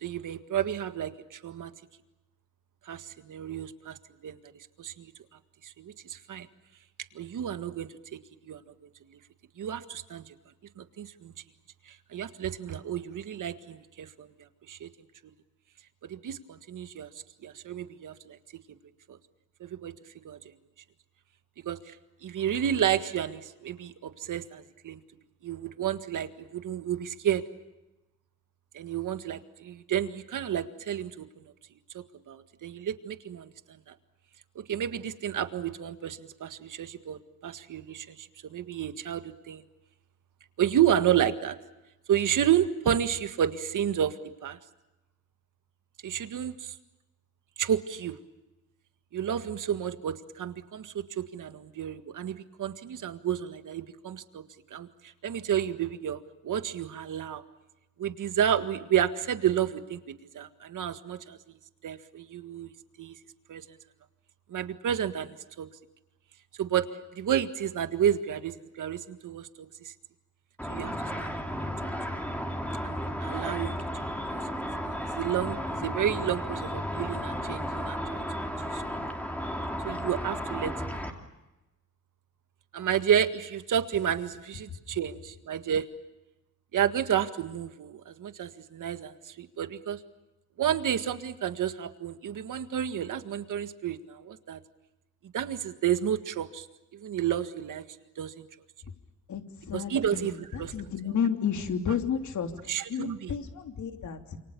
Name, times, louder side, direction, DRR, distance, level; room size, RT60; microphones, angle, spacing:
voice 1, 0.0-1.7 2.9-4.0 4.2-4.4 4.8-5.1 5.6-6.5 7.2-7.9 8.4-8.6 9.6-10.2 10.8-11.3 11.9-14.3 14.7-14.9 16.1-17.1 17.4-18.4 19.6-19.9 20.2-20.4 21.7-22.0 22.2-25.0 25.4-27.4 28.7-31.3 31.9-33.5 34.6-39.6 40.6-41.6 42.1-44.2 44.4-44.6 46.0-46.7 47.6-48.1 49.1-54.4 54.7-57.4 58.0-61.4 61.8-62.7 63.0-63.2 63.5-63.6 64.5-65.7 66.6-66.9 67.2-69.5 69.8-69.9 70.7-70.9 71.2-71.3 72.8-73.7 74.3-74.4 74.8-75.6 75.8-78.2 78.6-78.8 79.8-80.7 82.7-85.9 86.7-90.0 90.6-94.6 95.3-96.7 96.9-97.8 98.2-98.5 99.7-100.7 102.7-103.3, right 9 dB, 75° right, 10 dB, 1.8 m, -31 dB
Car / Traffic noise roadway noise / Engine, 70.6-81.1, equal, 5° left, 3.1 m, -33 dB
voice 2, 99.3-104.2, left 7 dB, 65° left, 5 dB, 3.1 m, -32 dB
29.0 x 27.5 x 7.0 m, 1.0 s
wide cardioid pair, 160°, 31 cm